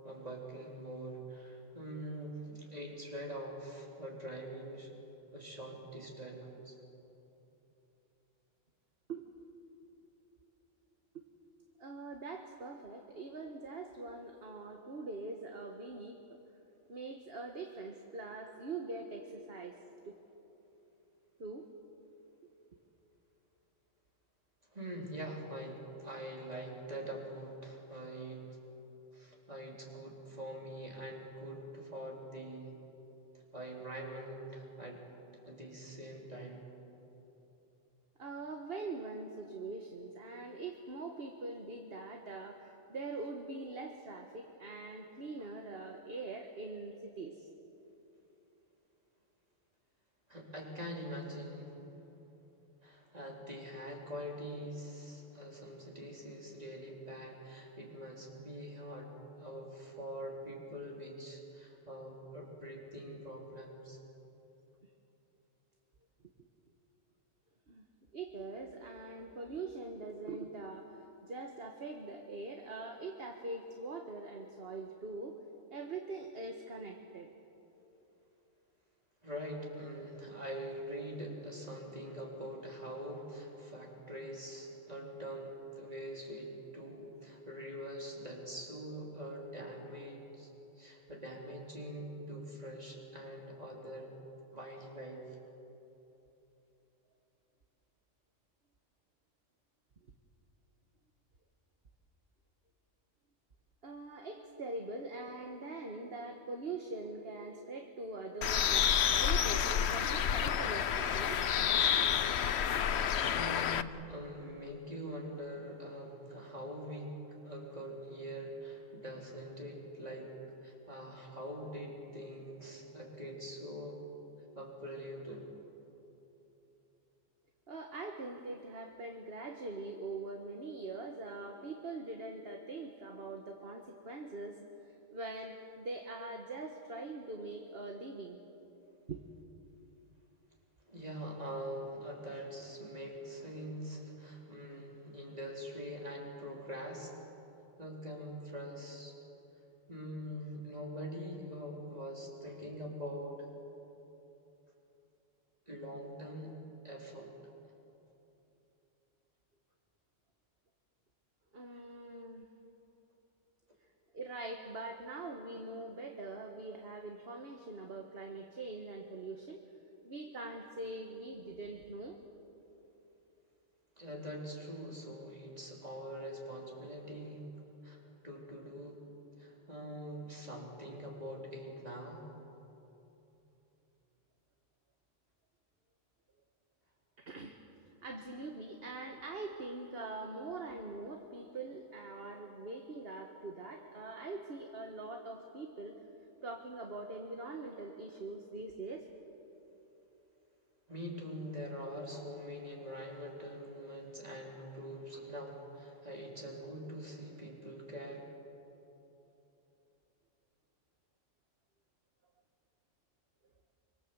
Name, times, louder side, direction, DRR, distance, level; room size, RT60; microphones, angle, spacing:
voice 1, 0.0-4.9 5.3-6.8 24.7-28.6 29.1-32.7 33.5-35.0 35.5-36.6 50.3-51.8 52.8-64.0 79.2-90.5 90.8-94.2 94.5-95.4 113.3-124.0 124.5-125.5 140.9-147.2 147.8-149.1 149.9-153.5 155.7-156.5 156.8-157.3 174.0-177.5 177.8-179.0 179.4-182.3 200.9-208.3, equal, 30° right, -2 dB, 4.3 m, -44 dB
voice 2, 11.8-16.4 16.9-20.2 21.4-21.7 38.2-47.5 66.4-66.5 67.7-67.8 68.1-75.3 75.7-77.3 103.8-111.6 127.7-138.4 139.1-139.2 161.5-162.5 164.1-169.6 170.0-172.2 187.2-187.6 188.0-196.0 196.4-199.1, right 3 dB, 50° right, 3 dB, 1.7 m, -43 dB
Bird, 108.4-113.8, left 8 dB, 60° left, 0.9 m, -29 dB
25.5 x 25.0 x 8.1 m, 3.0 s
omnidirectional pair, 1.3 m